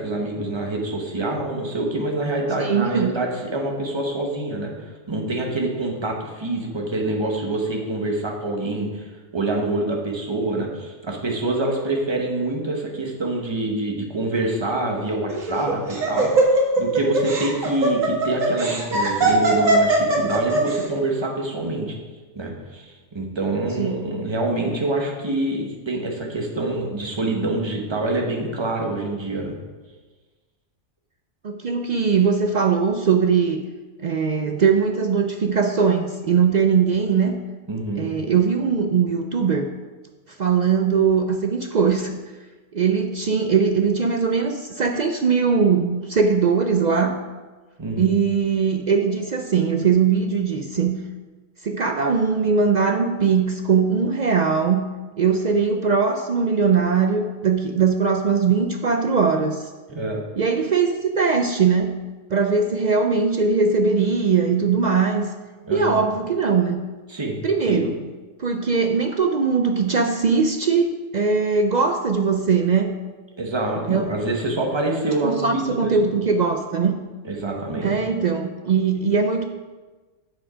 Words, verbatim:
os amigos na rede social, não sei o que, mas na realidade, na realidade é uma pessoa sozinha, né? Não tem aquele contato físico, aquele negócio de você conversar com alguém, olhar no olho da pessoa, né? As pessoas, elas preferem muito essa questão de, de, de conversar via WhatsApp e tal, do que você ter que, que ter aquela dificuldade de você conversar pessoalmente, né? Então, Sim. realmente eu acho que tem essa questão de solidão digital, ela é bem clara hoje em dia. Aquilo que você falou sobre é, ter muitas notificações e não ter ninguém, né? Uhum. É, eu vi um, um youtuber falando a seguinte coisa. Ele tinha, ele, ele tinha mais ou menos setecentos mil seguidores lá. Uhum. E ele disse assim, ele fez um vídeo e disse: se cada um me mandar um Pix com um real, eu serei o próximo milionário daqui, das próximas vinte e quatro horas. É. E aí ele fez esse teste, né? Pra ver se realmente ele receberia e tudo mais. É. E é óbvio que não, né? Sim. Primeiro, porque nem todo mundo que te assiste é, gosta de você, né? Exato. Eu, Às vezes você só apareceu lá. Consome seu conteúdo porque gosta, né? Exatamente. É, então. E, e é muito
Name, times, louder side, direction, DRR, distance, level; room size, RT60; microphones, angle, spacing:
voice 1, 0.0-4.7 5.1-21.9 22.3-29.5 37.7-38.1 47.8-48.2 59.9-60.2 65.6-66.1 67.1-67.4 67.7-67.9 73.4-76.1 77.2-77.9, right 2 dB, 20° right, 0 dB, 1.2 m, -26 dB
voice 2, 2.6-3.2 23.8-24.0 31.4-33.6 34.0-37.4 38.0-39.7 40.4-42.2 42.7-47.2 48.0-51.0 51.6-54.9 55.2-59.7 60.4-62.0 62.3-65.3 65.7-66.8 67.4-67.9 68.4-70.9 71.1-72.9 73.9-74.1 75.2-77.0 77.8-79.5, right 5 dB, 65° right, 5 dB, 0.4 m, -20 dB
Laughter, 15.3-20.8, right 2 dB, 80° right, 1.9 m, -20 dB
7.7 x 7.1 x 5.0 m, 1.3 s
omnidirectional pair, 1.4 m